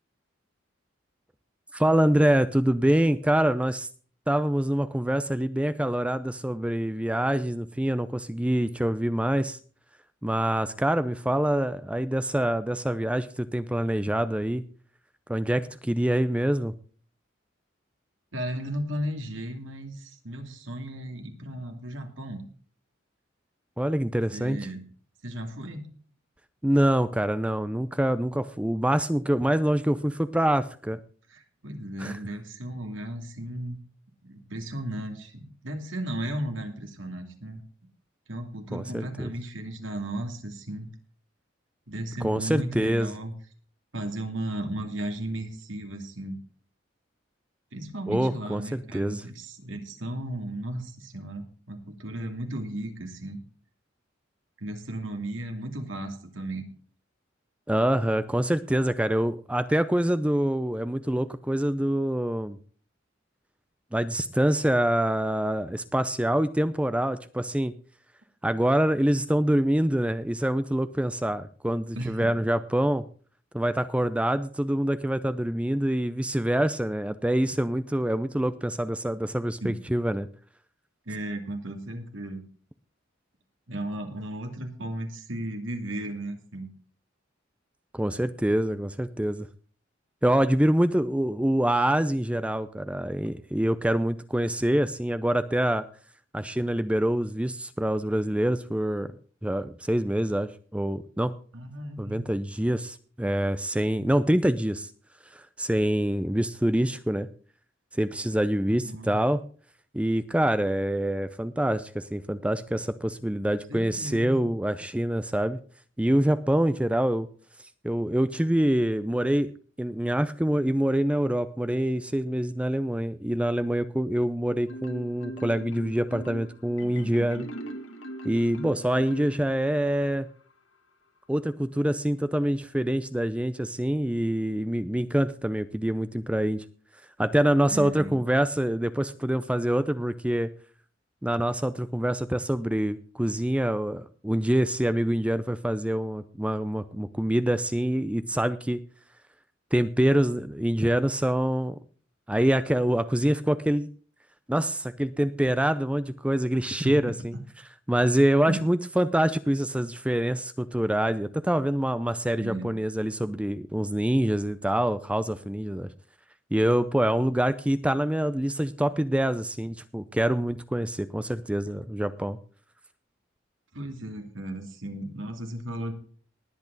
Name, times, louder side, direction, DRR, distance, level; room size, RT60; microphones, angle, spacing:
voice 1, 1.7-3.9 4.3-9.6 10.2-14.6 15.3-16.7 23.8-24.6 26.6-31.0 32.0-32.2 38.7-39.3 42.2-43.1 48.1-49.2 57.7-62.6 63.9-67.7 68.4-73.0 73.5-80.3 87.9-89.5 90.2-95.9 96.3-99.1 99.4-101.3 102.0-104.9 105.3-107.3 107.9-109.4 109.9-115.6 116.0-117.3 117.8-119.5 119.8-127.5 128.2-130.3 131.3-136.6 137.2-140.5 141.2-148.8 149.7-151.7 152.3-153.9 154.5-157.3 157.9-165.9 166.5-172.4, right 1 dB, 5° right, 12 dB, 0.5 m, -25 dB
voice 2, 18.3-22.4 24.3-24.8 25.2-25.9 31.3-33.8 34.2-37.6 38.3-40.9 41.9-43.3 43.9-46.4 47.7-53.4 54.6-56.7 72.0-72.3 79.6-79.7 81.1-82.4 83.7-86.7 101.5-102.3 108.7-109.2 113.7-114.5 137.7-138.1 156.8-157.0 158.5-158.6 162.4-162.7 173.7-175.9, right 1 dB, 75° right, 5 dB, 2.7 m, -35 dB
Marimba xylophone, 124.7-129.8, right 1 dB, 85° left, 2.0 m, -39 dB
19.5 x 8.6 x 4.0 m, 0.43 s
head